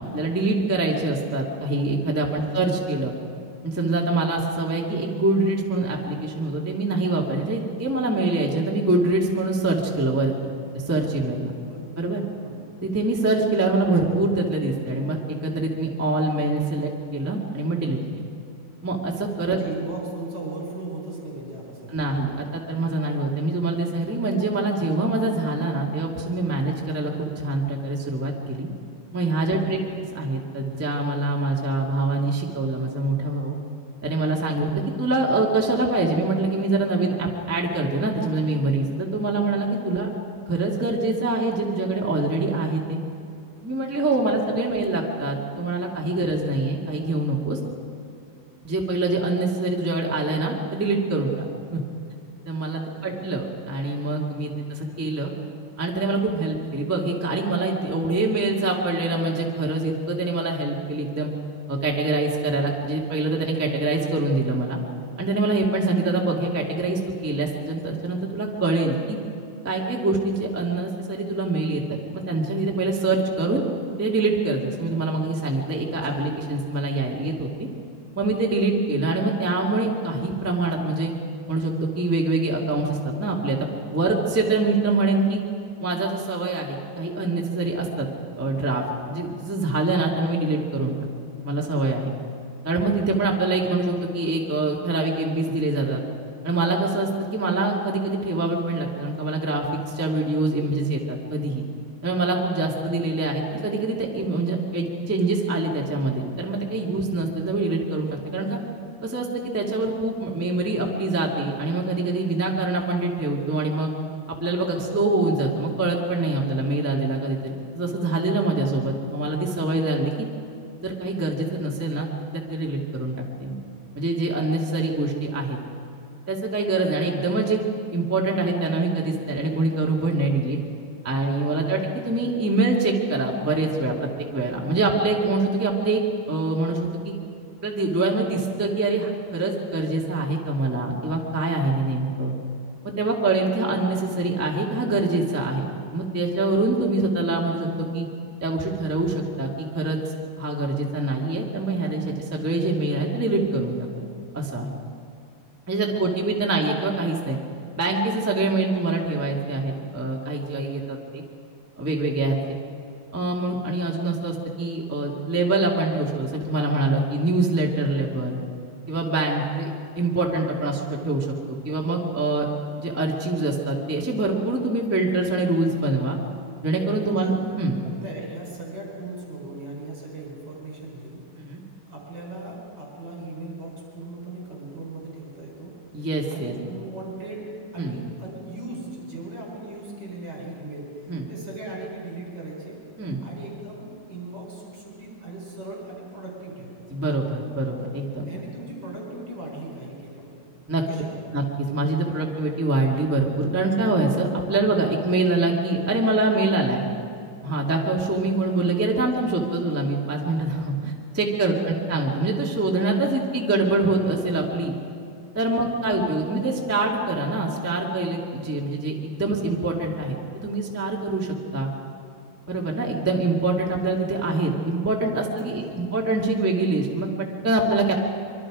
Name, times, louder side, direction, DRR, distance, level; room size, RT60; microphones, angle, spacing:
voice 1, 0.1-3.1 3.6-10.5 10.8-11.5 12.0-12.2 12.8-18.2 18.8-19.6 21.9-28.7 29.1-29.8 30.1-33.6 34.0-34.7 35.0-40.1 40.5-43.0 43.6-47.6 48.6-51.8 52.4-55.3 55.8-61.3 61.7-64.8 65.2-69.2 69.6-73.6 74.0-77.7 78.1-81.1 81.5-83.6 83.9-85.4 85.8-88.1 88.4-90.9 91.4-92.1 92.6-96.0 96.4-101.6 102.0-108.6 109.0-113.9 114.3-120.3 120.8-123.6 123.9-125.6 126.3-127.6 127.9-130.6 131.0-136.0 136.3-137.1 137.6-142.3 142.8-148.1 148.4-150.0 150.4-154.0 154.3-154.7 155.7-157.4 157.7-161.2 161.8-162.4 163.1-168.4 168.9-169.7 169.9-172.5 172.8-176.2 176.6-177.8 181.4-181.6 185.9-186.5 187.8-188.0 191.1-191.3 193.0-193.2 196.9-198.3 200.7-200.8 201.3-206.8 207.4-214.7 215.3-221.7 222.5-227.9, right 2 dB, 10° right, -2 dB, 1.0 m, -24 dB
voice 2, 19.5-22.1 29.4-29.8 44.3-44.6 47.7-47.8 52.9-53.3 54.4-54.8 76.1-76.2 102.7-102.9 131.5-131.7 155.9-156.2 156.5-156.7 177.0-177.4 177.8-181.3 181.8-185.8 186.3-192.8 193.2-197.0 198.3-200.4 200.9-201.2 215.6-216.0 225.4-225.9, right 2 dB, 30° right, -2 dB, 5.2 m, -38 dB
24.5 x 24.0 x 5.0 m, 2.5 s
omnidirectional pair, 4.4 m